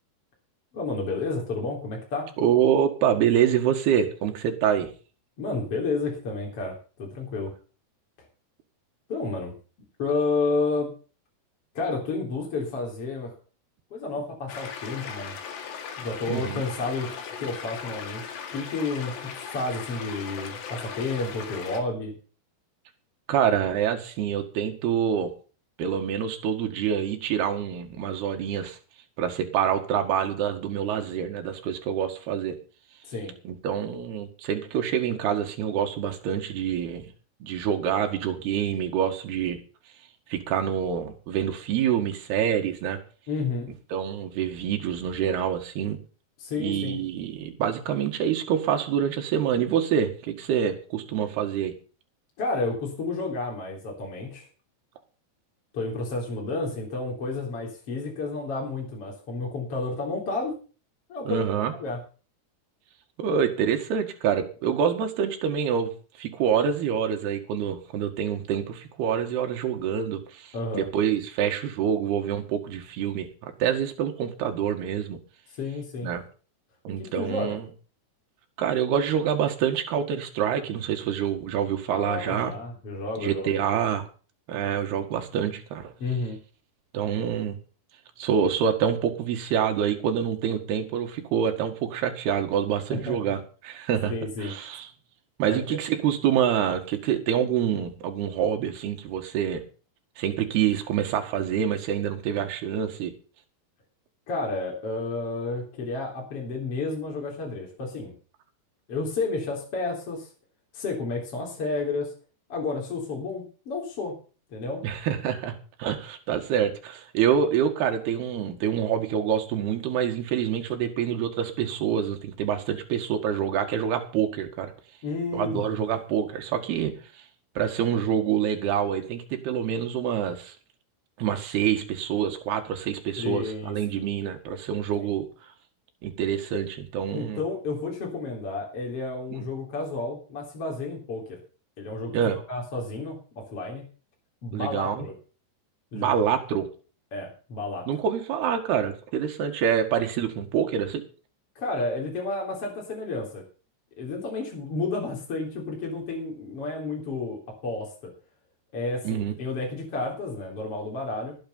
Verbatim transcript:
Ô, mano, beleza? Tudo bom? Como é que tá? Opa, beleza, e você? Como que você tá aí? Mano, beleza aqui também, cara. Tudo tranquilo. Então, mano, ah, cara, eu tô em busca de fazer uma coisa nova pra passar o tempo, mano. Já tô Uhum. cansado do que eu faço normalmente. O que que tu faz, assim, de passatempo, teu hobby? Cara, é assim, eu tento pelo menos todo dia aí tirar um- umas horinhas pra separar o trabalho da- do meu lazer, né, das coisas que eu gosto de fazer. Sim. Então, sempre que eu chego em casa assim, eu gosto bastante de, de jogar videogame, gosto de ficar no vendo filmes, séries, né? Uhum. Então, ver vídeos no geral assim. Sim, sim. E basicamente é isso que eu faço durante a semana. E você? O que que você costuma fazer aí? Cara, eu costumo jogar mais atualmente. Tô em processo de mudança, então coisas mais físicas não dá muito, mas como meu computador tá montado, eu aproveito pra Aham. jogar. Pô, interessante, cara. Eu gosto bastante também. Eu fico horas e horas aí. Quando, quando eu tenho um tempo, eu fico horas e horas jogando. Aham. Depois fecho o jogo, vou ver um pouco de filme. Até às vezes pelo computador mesmo, Sim, sim. né? O que que tu joga? Então, cara, eu gosto de jogar bastante Counter-Strike. Não sei se você já já ouviu falar Ah, já. já. Eu jogo, eu jogo. G T A. É, eu jogo bastante, cara. Uhum. Então, sou, sou até um pouco viciado aí. Quando eu não tenho tempo, eu fico até um pouco chateado. Gosto bastante de jogar. Sim, sim. Mas É o que que que... você costuma, que que- tem algum algum hobby assim que você sempre quis começar a fazer, mas você ainda não teve a chance? Cara, ah, eu queria aprender mesmo a jogar xadrez. Tipo assim, eu sei mexer as peças, sei como é que são as regras. Agora, se eu sou bom, não sou, entendeu? Tá certo. Eu, eu, cara, tenho um, tenho um hobby que eu gosto muito, mas infelizmente eu dependo de outras pessoas. Eu tenho que ter bastante pessoa pra jogar, que é jogar pôquer, cara. Eu adoro Hum, jogar pôquer. Só que pra ser um jogo legal aí tem que ter pelo menos umas umas seis pessoas, quatro a seis pessoas, sim, além de sim, mim, né? Pra ser um sim. jogo interessante. Então, Então, eu vou te recomendar. Ele é um hum, jogo casual, mas se baseia em poker. Ele é um jogo pra você é, jogar sozinho, offline. legal. Balatro. Já ouviu falar? Balatro. É, Balatro. Nunca ouvi falar, cara. Interessante. É parecido com poker, assim? Cara, ele tem uma, uma certa semelhança. Eventualmente muda bastante porque não tem, não é muito aposta. É assim, tu Uhum. tem o deck de cartas, né, normal do baralho.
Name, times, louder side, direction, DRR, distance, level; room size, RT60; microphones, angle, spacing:
voice 1, 0.7-2.3 5.4-7.5 9.1-9.5 10.0-10.9 11.7-13.3 13.9-15.4 16.0-22.1 33.0-33.3 43.3-43.7 46.4-47.0 52.4-54.5 55.7-60.5 61.1-61.4 61.8-62.0 70.5-70.9 75.6-76.1 77.0-77.6 81.9-83.6 86.0-86.4 92.9-93.3 94.1-94.5 95.5-95.8 104.3-108.1 108.9-110.3 110.7-112.1 112.5-114.2 114.5-114.8 125.0-125.8 133.2-134.0 135.0-135.1 137.1-141.4 141.8-142.1 142.5-143.9 144.4-145.2 145.9-146.1 147.1-147.9 151.6-153.4 154.0-158.1 158.7-161.4, left 3 dB, 35° left, -1 dB, 4.2 m, -31 dB
voice 2, 2.4-4.9 16.3-16.6 23.3-25.3 25.8-28.8 29.2-32.6 33.5-37.1 37.4-39.6 40.3-43.0 43.9-46.0 46.6-51.7 61.3-61.7 63.2-65.9 66.2-75.2 76.0-76.2 76.9-77.7 78.6-82.5 83.2-84.1 84.5-85.9 86.9-87.6 88.2-94.1 94.4-94.9 95.4-99.6 100.2-103.1 114.8-124.7 125.3-126.9 127.6-130.5 131.2-135.3 136.0-137.4 142.1-142.4 144.5-145.1 145.9-146.7 147.9-151.0 159.0-159.3, right 9 dB, 70° right, 4 dB, 3.7 m, -26 dB
sound 1, 14.5-21.8, left 7 dB, 80° left, 4.3 m, -38 dB
18.5 x 9.0 x 5.6 m, 0.38 s
omnidirectional pair, 4.9 m